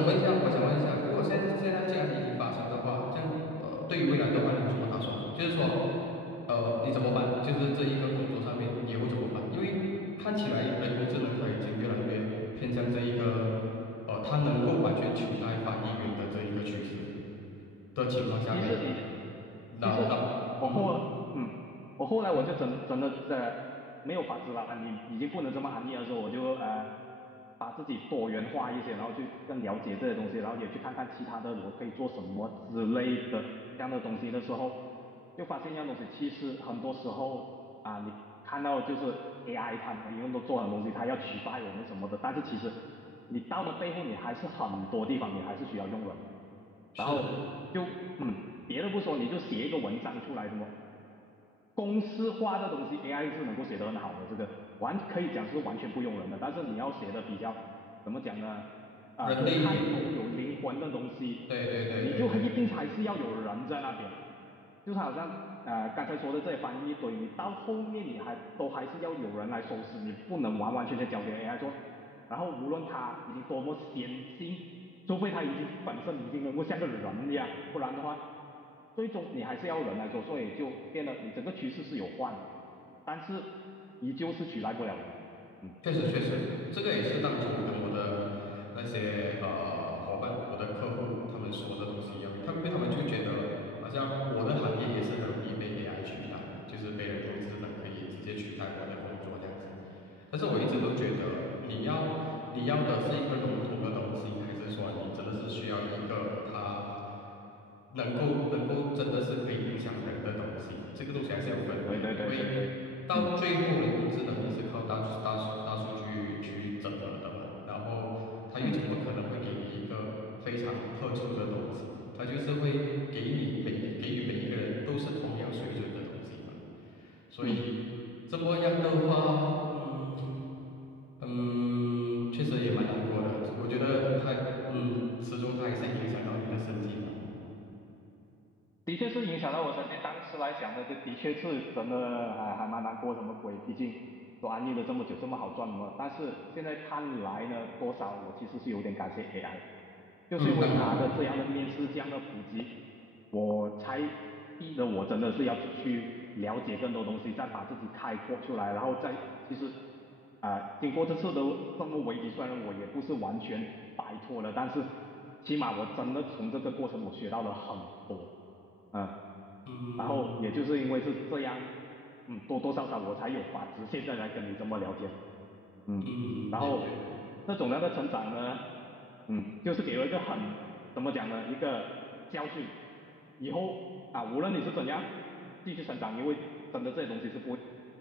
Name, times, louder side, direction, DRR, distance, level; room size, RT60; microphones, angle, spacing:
voice 1, 0.0-6.1 6.5-9.8 10.2-13.5 14.1-17.1 18.0-18.7 19.7-20.2 20.6-20.8 22.3-22.4 46.9-47.2 59.2-59.8 61.5-62.4 85.8-86.4 86.7-99.7 100.3-107.0 107.9-112.5 113.1-120.1 120.4-126.5 127.0-127.7 128.3-130.3 131.2-137.2 150.4-150.9 169.7-170.2 176.0-176.9, left 2 dB, 65° left, -1 dB, 7.9 m, -32 dB
voice 2, 18.5-19.1 19.8-20.1 20.6-21.6 22.0-23.6 24.0-26.9 27.6-33.5 33.8-34.8 35.4-37.5 37.8-38.2 38.4-42.8 43.3-46.2 47.0-47.3 47.7-48.4 48.7-50.7 51.8-54.5 54.8-57.6 58.1-58.7 59.2-61.4 62.0-64.1 64.9-65.4 65.6-71.8 72.3-74.6 75.1-78.3 79.0-82.4 83.1-83.5 84.0-85.1 85.6-85.8 100.7-100.8 111.9-112.7 113.1-113.3 118.6-118.8 127.4-127.6 138.9-144.0 144.4-149.6 150.3-152.7 153.3-154.2 154.6-156.1 156.4-159.8 160.4-163.7 164.0-165.0 165.4-168.3 168.9-169.2 170.0-171.7 172.3-175.2 175.9-176.1 176.5-176.9 177.5-178.7 179.3-180.6 181.0-181.9 182.3-182.7 183.4-183.8 184.1-185.1 185.7-187.6, left 1 dB, 10° left, 1 dB, 1.9 m, -35 dB
29.0 x 25.0 x 6.4 m, 3.0 s
cardioid pair, 90°, 30 cm